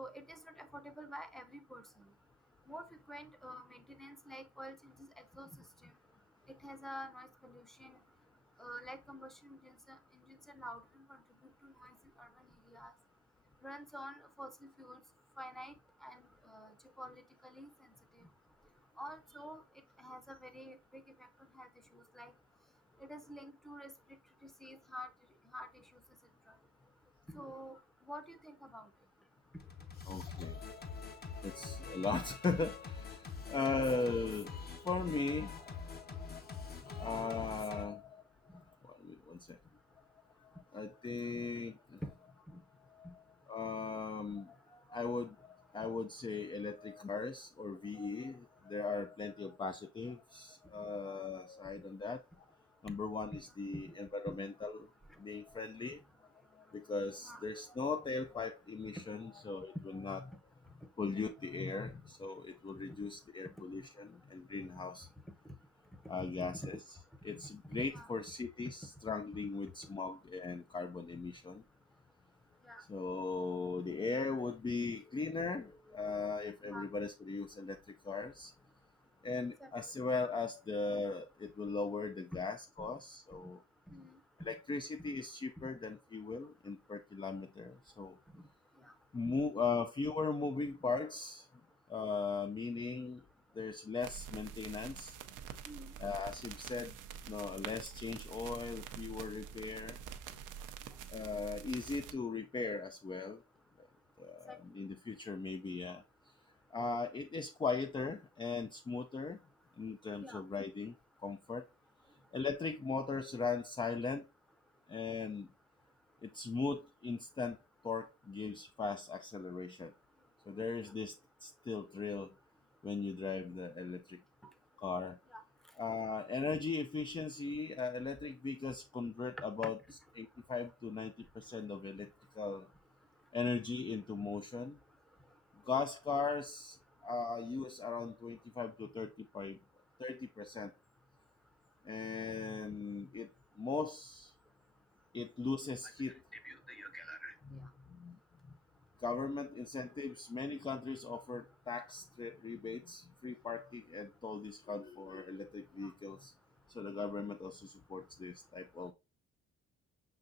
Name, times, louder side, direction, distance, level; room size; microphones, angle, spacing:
voice 1, 0.0-2.1 2.7-5.1 5.3-5.5 5.8-5.9 6.6-8.0 8.6-11.2 11.6-12.9 13.6-15.0 15.4-15.8 16.0-17.7 19.0-19.6 20.0-21.0 21.4-22.3 23.0-23.9 24.4-25.1 25.5-25.7 27.3-27.8 28.0-28.9 37.0-37.1 42.0-42.1 42.5-42.6 43.0-43.1 45.8-45.9 51.1-51.2 53.3-54.0 54.3-54.4 57.2-57.4 61.7-61.8 65.4-65.5 66.4-66.5 67.9-68.1 72.6-72.8 73.8-73.9 74.8-75.0 76.6-76.9 79.6-79.7 82.3-82.5 82.8-82.9 83.4-83.5 83.9-84.2 84.5-84.6 88.3-88.5 88.8-88.9 89.3-89.4 95.7-95.9 101.0-101.1 104.5-104.6 110.2-110.4 125.3-125.4 129.6-129.7 135.7-135.8 146.4-147.7 155.8-155.9, equal, ahead, 0.7 m, -49 dB
Singing, 29.5-37.9, left 5 dB, 30° left, 0.8 m, -45 dB
voice 2, 30.1-30.6 31.4-38.2 38.5-39.6 40.4-42.0 42.9-43.1 43.5-52.4 52.8-54.9 55.2-56.0 56.6-60.2 61.0-65.1 66.1-66.8 67.2-71.6 72.9-78.5 79.2-83.6 84.4-88.2 89.1-91.5 91.9-93.2 93.5-95.2 96.0-97.0 97.3-100.0 101.1-103.4 103.8-103.9 104.2-106.3 106.7-109.4 109.8-110.9 111.2-111.7 112.3-114.2 114.9-115.5 116.2-117.6 117.8-119.9 120.5-121.2 121.4-122.4 122.8-124.2 124.8-125.2 125.8-129.8 130.2-132.1 132.3-132.7 133.3-134.8 135.7-136.8 137.0-139.6 140.0-140.7 141.8-143.3 143.6-144.3 145.1-146.2 147.9-148.2 148.5-148.6 149.0-156.3 156.7-158.9, left 4 dB, 15° left, 0.3 m, -39 dB
sound 1, 94.0-102.1, right 8 dB, 85° right, 0.6 m, -47 dB
5.4 x 3.9 x 2.5 m
cardioid pair, 90°, 30 cm